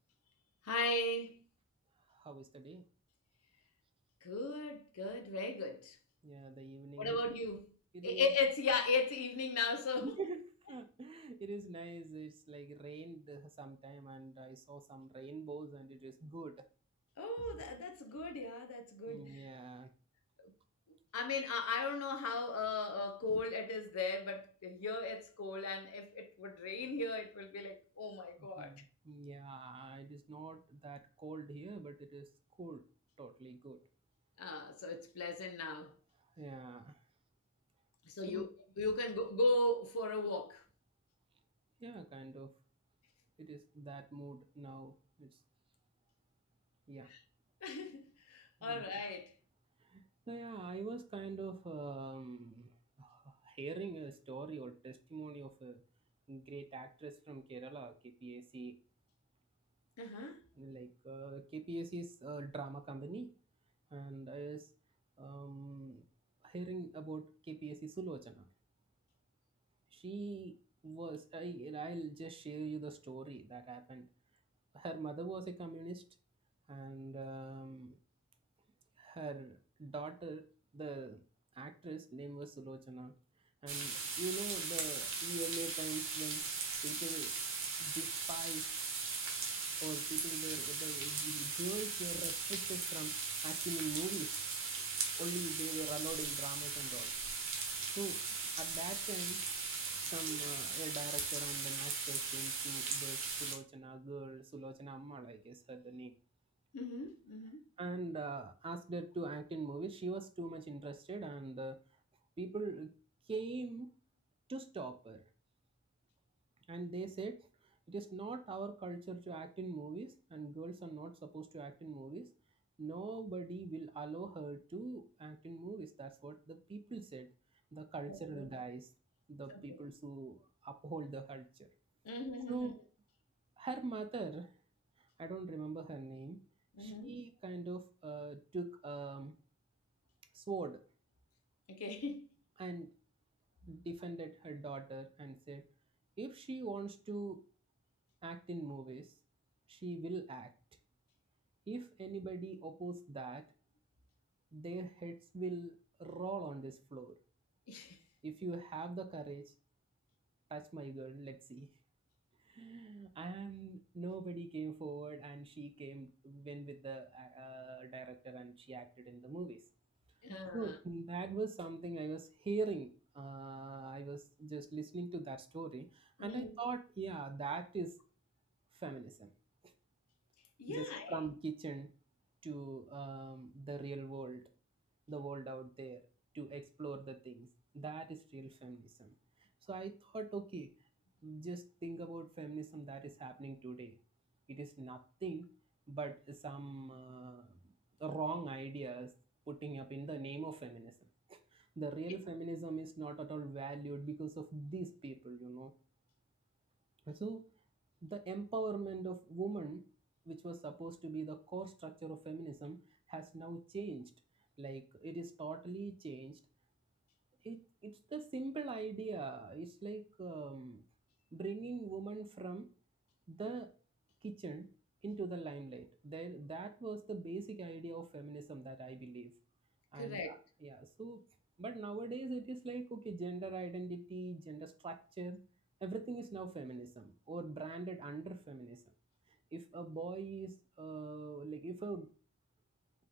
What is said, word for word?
Hi. How is the day? Good, good, very good. Yeah, the What evening. about you? It I- is. I- it's yeah, it's evening now, so It is nice. It's like rained sometime, and I saw some rainbows, and it is good. oh, that, that's good. Yeah, that's good. Mm, yeah. I mean, I, I don't know how uh, uh, cold it is there, but here it's cold, and if it would rain here, it will be like, oh my God. Mhm. Yeah, it is not that cold here, but it is cool. Totally good. Uh, so it's pleasant now. Yeah. So So you you can go, go for a walk. yeah, kind of. It is that mood now. It's yeah. All right. So yeah, I was kind of um, hearing a story or testimony of a great actress from Kerala, K P A C. Uh-huh. Like uh, K P A C is a drama company, and I was um, hearing about K P A C Sulochana. She was. I, I'll just share you the story that happened. Her mother was a communist, and um, her daughter, the actress name was Sulochana, and you know the earlier times when people despise or people were the, the girls were restricted from acting in movies. Only they were allowed in dramas and all. So at that time, some uh, a director and an actor came to the Sulochana girl, Sulochana Ammal, I guess her the name, Mm-hmm. Mm-hmm. and uh, asked her to act in movies. She was too much interested, and uh, people came to stop her, and they said it is not our culture to act in movies, and girls are not supposed to act in movies. Nobody will allow her to act in movies. That's what the people said. The cultural Oh, guys, the people okay. who uphold the culture. So Mm-hmm. her mother, I don't remember her name, Mm-hmm. she kind of uh, took um, sword Okay. and defended her daughter and said if she wants to act in movies, she will act. If anybody opposes that, their heads will roll on this floor. If you have the courage, touch my girl, let's see. And nobody came forward, and she came went with the uh, director, and she acted in the movies. So Uh, that was something I was hearing. Uh, I was just listening to that story, and I mm. thought, yeah, that is feminism. Just Yeah. from kitchen to um, the real world, the world out there, to explore the things. That is real feminism. So I thought, okay, just think about feminism that is happening today. It is nothing but some uh, wrong ideas putting up in the name of feminism. The real feminism is not at all valued because of these people, you know. So, the empowerment of women, which was supposed to be the core structure of feminism, has now changed. Like, it is totally changed. It, it's the simple idea. It's like um, bringing women from the kitchen into the limelight. There, that was the basic idea of feminism that I believe. And uh, Correct. yeah, so but nowadays it is like okay, gender identity, gender structure, everything is now feminism or branded under feminism. If a boy is uh, like if a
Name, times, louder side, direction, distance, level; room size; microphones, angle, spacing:
voice 1, 0.7-1.3 4.2-6.0 7.0-7.6 8.0-10.1 17.2-19.4 20.4-20.5 21.1-28.7 34.4-35.9 38.1-38.5 38.8-40.6 47.1-47.2 47.6-49.3 60.0-60.4 106.7-107.6 128.1-128.5 129.5-129.6 132.0-132.7 136.7-137.1 141.7-142.3 157.7-158.0 170.2-170.7 176.2-176.5 180.6-181.1 229.9-230.3, left 3 dB, 80° left, 0.7 m, -37 dB
voice 2, 2.1-2.8 6.2-7.2 7.9-8.3 10.0-10.4 10.7-16.5 19.1-19.9 28.4-32.3 32.6-32.8 33.2-33.8 36.4-37.0 38.3-38.5 41.8-42.5 43.4-45.3 46.9-47.1 48.6-48.8 49.9-52.7 53.0-55.8 56.3-57.9 58.2-58.8 60.6-63.3 63.9-64.7 65.2-66.0 66.4-68.5 69.9-70.6 70.8-74.1 74.7-76.0 76.7-78.0 79.0-80.5 80.7-81.2 81.5-83.1 83.6-86.4 86.8-87.3 87.8-88.7 89.8-94.4 95.2-97.1 97.9-98.2 98.6-99.4 100.1-106.1 107.8-111.8 112.4-112.9 113.3-113.9 114.5-115.3 116.7-117.4 117.9-122.3 122.8-127.3 127.7-128.9 129.3-131.5 132.1-132.2 132.5-132.8 133.6-134.5 135.2-136.4 136.8-139.3 140.3-140.8 142.6-142.9 143.7-145.6 146.2-147.4 148.2-149.1 149.7-150.5 151.7-153.4 154.5-157.1 158.2-159.5 160.5-161.7 162.5-169.6 170.3-177.9 178.7-179.3 180.7-181.9 182.4-184.4 185.1-186.0 186.3-187.5 187.7-189.1 189.7-190.7 191.2-194.0 194.5-195.5 195.9-197.6 198.0-199.1 199.5-200.9 201.3-205.7 207.1-207.4 208.0-209.9 210.3-212.8 213.1-214.1 214.6-216.4 217.4-220.8 221.3-222.7 223.3-223.7 224.2-224.7 225.0-229.3 229.9-231.2 231.6-235.4 235.8-238.8 239.5-242.1, right 3 dB, 25° right, 0.3 m, -44 dB
sound 1, 83.7-103.5, right 4 dB, 60° right, 0.9 m, -38 dB
3.6 x 2.9 x 3.4 m
head